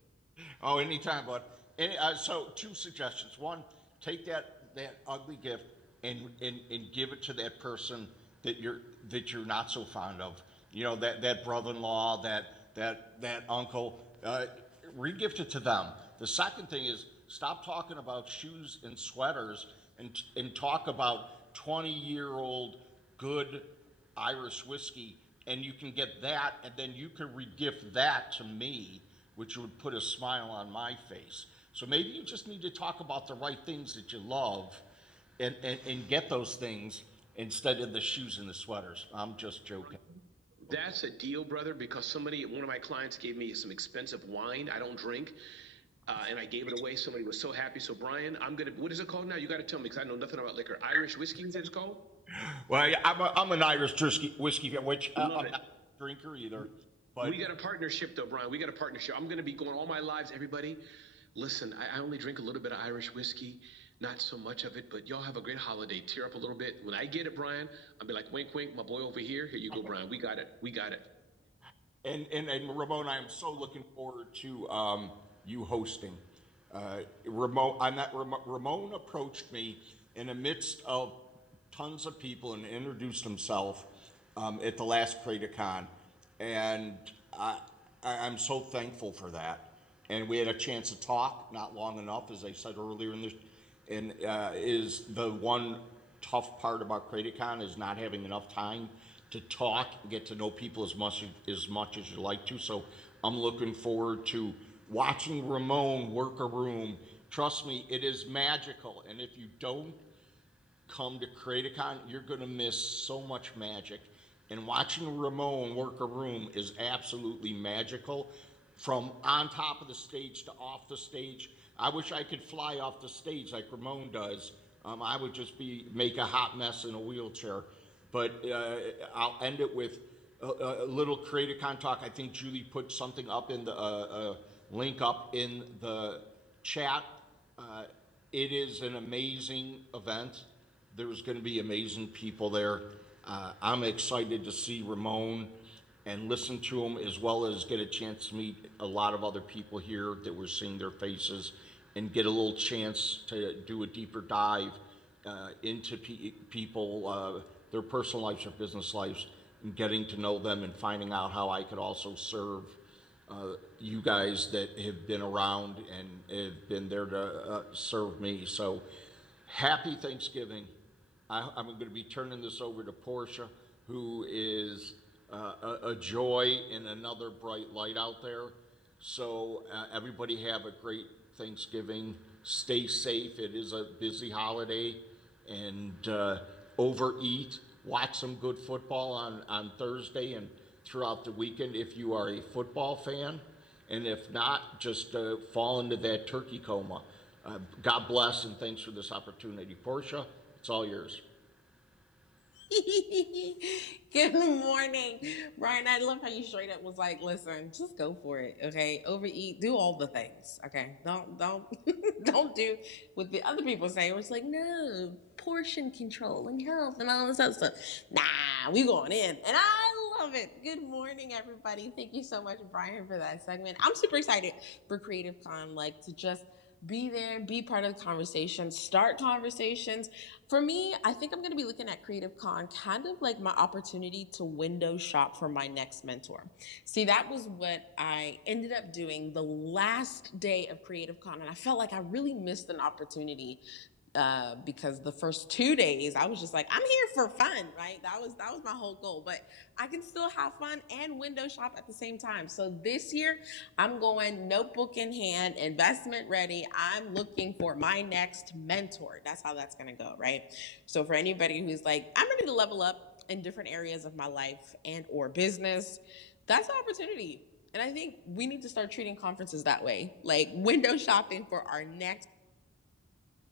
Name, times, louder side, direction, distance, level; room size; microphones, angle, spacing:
voice 1, 0.4-1.4 1.8-3.6 4.0-4.5 4.7-5.6 6.0-8.1 8.4-14.5 14.8-19.7 20.0-22.7 23.2-23.6 24.2-25.1 25.5-29.0 29.4-37.0 37.3-39.9 50.9-51.0 52.3-55.4 56.0-56.7 57.2-57.3 69.7-69.8 71.6-71.7 72.0-75.1 75.4-76.2 76.7-81.1 81.7-85.9 86.4-87.6 88.0-89.6 90.1-95.8 96.2-109.9 110.9-118.5 118.8-124.5 124.8-127.7 128.1-130.0 130.4-134.4 134.7-136.2 136.6-137.1 137.6-137.9 138.3-140.5 140.9-154.8 155.2-157.4 157.7-170.7 171.3-173.5 173.9-174.9 175.3-178.5 179.0-181.1 181.4-182.2 182.4-185.0 185.4-190.5 190.8-200.3 200.6-201.2, right 1 dB, 5° right, 0.6 m, -36 dB
voice 2, 39.8-40.2 40.6-45.8 46.1-52.0 55.2-55.5 56.5-56.7 57.2-71.0, right 5 dB, 60° right, 0.6 m, -38 dB
voice 3, 202.7-226.4 226.8-243.9 244.1-263.0 263.3-264.6 264.8-267.4 267.7-272.3, left 6 dB, 55° left, 0.4 m, -32 dB
14.0 x 7.8 x 9.9 m
head